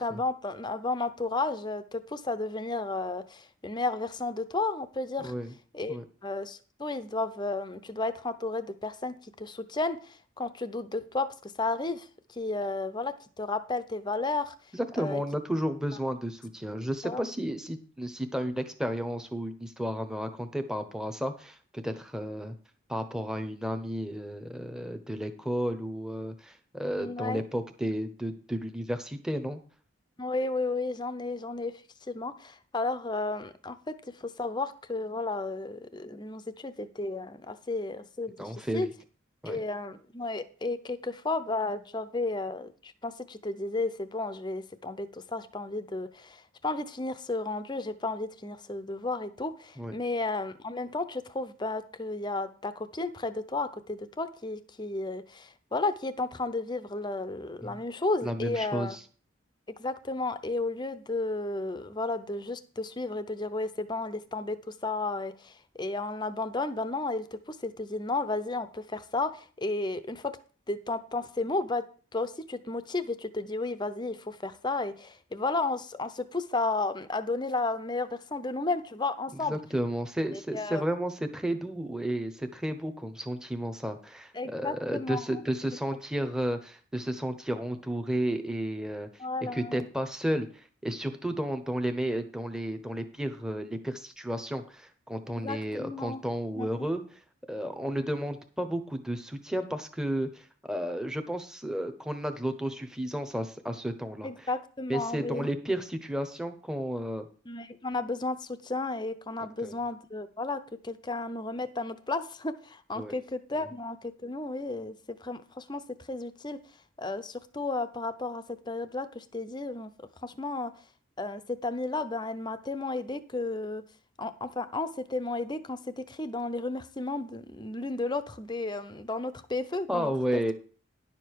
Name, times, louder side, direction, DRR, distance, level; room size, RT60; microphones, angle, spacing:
voice 1, 0.0-5.3 5.7-6.0 6.2-12.1 12.4-14.5 15.0-15.2 17.0-17.2 27.0-27.4 30.2-31.7 32.1-33.9 34.2-38.9 39.4-59.0 59.8-70.3 70.7-71.8 72.1-79.6 80.5-80.8 84.3-85.3 89.2-89.9 95.4-96.2 96.6-96.9 104.2-105.5 107.5-115.0 115.2-115.8 116.1-116.6 117.0-119.9 120.2-120.7 121.2-123.8 124.2-130.4, left 3 dB, 20° left, 11 dB, 0.6 m, -33 dB
voice 2, 14.7-22.5 22.9-29.6 38.4-38.9 39.4-39.6 49.8-49.9 57.6-57.8 58.2-59.0 79.3-89.1 89.5-97.2 97.5-104.5 104.9-107.3 109.6-109.7 112.9-113.1 113.6-113.7 129.9-130.5, equal, 5° right, 7 dB, 0.9 m, -32 dB
11.0 x 6.9 x 4.6 m, 0.41 s
head